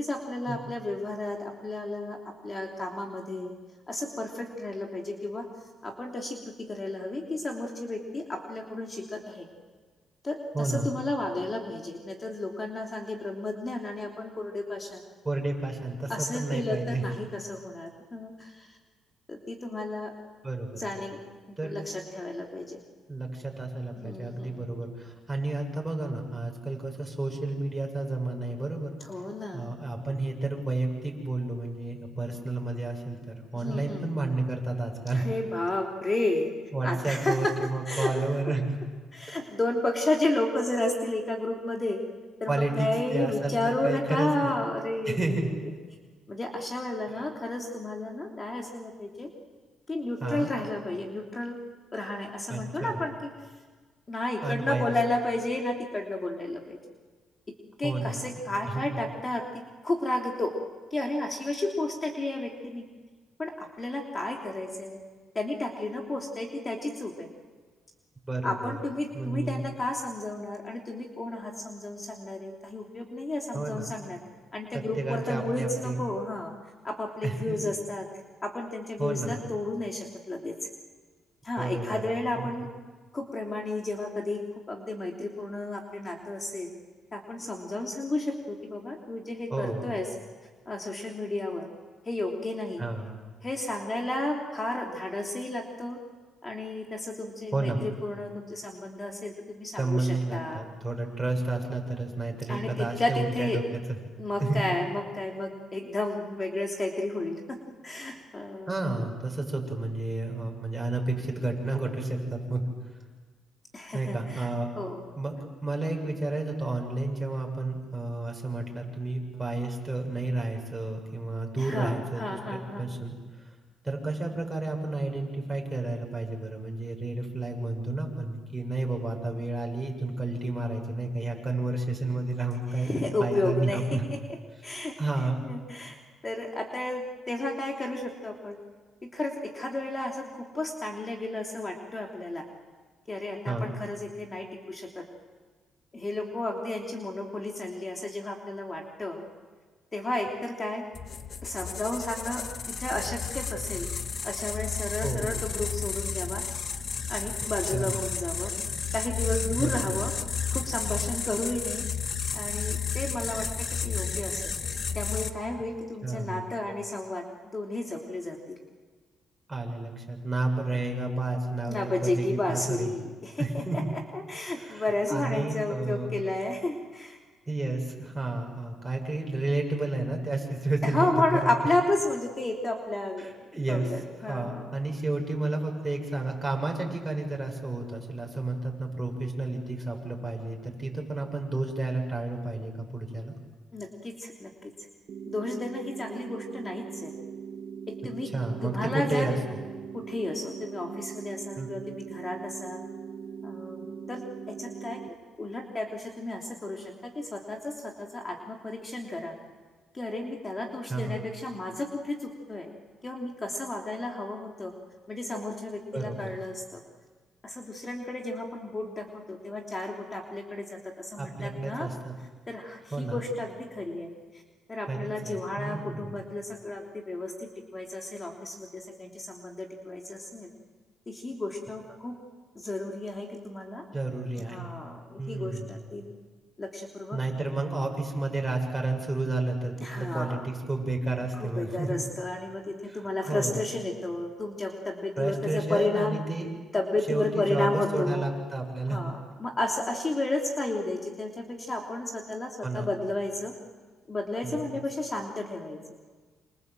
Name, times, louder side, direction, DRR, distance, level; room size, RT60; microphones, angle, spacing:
voice 1, 0.0-2.2 2.4-3.5 3.9-5.5 5.8-9.5 10.2-15.0 16.1-18.8 19.3-20.1 20.7-21.2 21.6-22.8 24.0-24.6 29.0-29.7 33.5-34.0 35.1-36.5 36.8-38.1 39.1-42.0 42.4-45.5 46.3-49.3 49.9-51.6 51.9-53.3 54.1-56.8 57.8-59.4 59.8-60.5 60.9-62.8 63.4-65.0 65.3-67.3 68.4-74.2 74.5-76.5 76.8-78.1 78.4-80.6 81.4-82.7 83.1-86.7 87.1-90.1 90.6-91.7 92.0-92.8 93.4-96.0 96.4-100.6 102.5-103.6 104.2-107.6 107.8-108.7 113.7-114.5 114.8-115.0 121.6-122.9 132.7-134.2 134.6-134.9 135.4-136.0 136.2-138.6 139.1-142.4 143.1-145.0 145.9-149.2 149.9-150.8 151.4-153.9 154.2-156.4 157.1-158.5 158.9-160.1 160.5-161.8 162.3-163.5 163.8-164.5 164.9-167.2 167.5-168.6 171.6-177.2 180.8-183.3 183.7-184.6 193.7-194.7 195.3-197.1 197.9-198.3 198.6-199.3 199.9-202.8 203.4-205.0 205.4-209.4 209.9-212.7 213.0-214.7 215.1-216.8 217.4-221.9 222.5-224.1 224.3-224.4 224.7-230.5 231.1-232.1 232.5-233.8 234.4-236.1 236.6-237.2 239.8-240.4 241.4-246.2 246.7-248.3 248.9-253.5 254.1-255.8, left 2 dB, 25° left, 1 dB, 3.2 m, -32 dB
voice 2, 10.5-10.9 15.2-17.0 20.4-20.8 21.6-21.7 23.1-28.9 29.5-35.2 36.7-38.8 42.5-44.5 45.0-45.5 50.2-50.5 52.5-53.0 54.4-54.9 57.8-58.2 58.7-59.0 68.3-68.8 69.1-69.6 73.5-73.9 74.7-76.0 77.2-77.6 79.0-79.4 81.6-82.6 89.5-89.9 92.8-93.1 97.5-97.8 99.8-103.6 104.4-104.7 108.7-112.6 113.9-114.7 115.2-115.3 115.6-122.2 122.5-123.2 123.8-134.1 135.0-135.4 143.5-143.7 155.0-155.4 157.7-158.0 159.6-160.0 166.0-166.4 169.5-172.9 173.4-173.9 174.6-176.1 177.5-181.1 181.4-181.5 183.2-183.9 184.3-193.3 198.3-199.6 201.6-201.7 210.9-211.2 215.9-216.3 221.2-222.1 222.9-223.2 224.9-226.1 233.9-234.7 235.2-235.8 237.1-242.0 242.9-243.0 243.2-243.7 245.2-246.5 247.1-249.0 252.6-252.9 254.4-254.6, right 2 dB, 15° right, 1 dB, 7.4 m, -31 dB
sound 1, 150.9-165.3, left 6 dB, 50° left, 1.7 m, -32 dB
sound 2, 195.1-205.1, right 7 dB, 55° right, 1.3 m, -40 dB
28.5 x 27.0 x 7.7 m, 1.4 s
cardioid pair, 90°, 0 cm